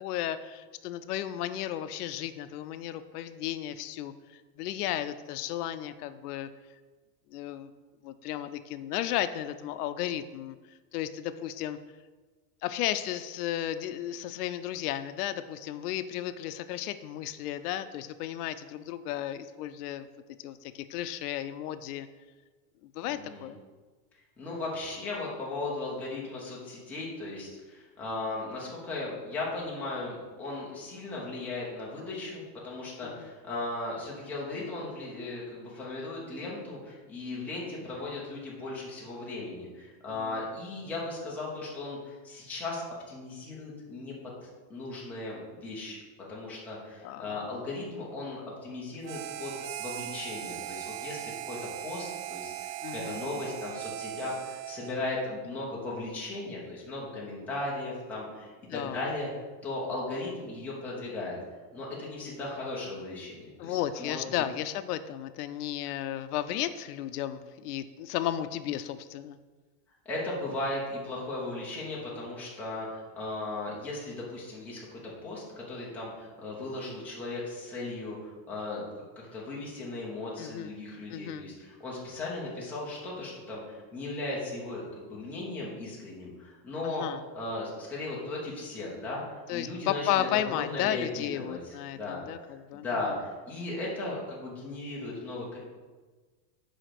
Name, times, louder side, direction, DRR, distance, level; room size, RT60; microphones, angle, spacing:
voice 1, 0.0-4.1 4.6-6.5 7.3-7.7 8.0-10.6 10.9-11.8 12.6-20.1 20.4-22.1 22.9-23.6 33.0-33.3 40.2-40.4 47.0-47.5 52.8-53.2 58.7-59.1 63.6-69.4 80.4-80.7 81.1-81.5 86.8-87.2 89.5-92.8, left 12 dB, 85° left, 12 dB, 0.5 m, -34 dB
voice 2, 23.1-23.5 24.4-44.1 44.7-46.0 46.3-59.3 59.6-61.4 61.7-64.4 70.0-79.0 79.3-87.0 87.3-95.6, left 2 dB, 5° left, -6 dB, 0.6 m, -37 dB
Harmonica, 49.0-55.0, right 13 dB, 80° right, 0.5 m, -39 dB
5.0 x 4.9 x 5.8 m, 1.3 s
supercardioid pair, 175°, 44 cm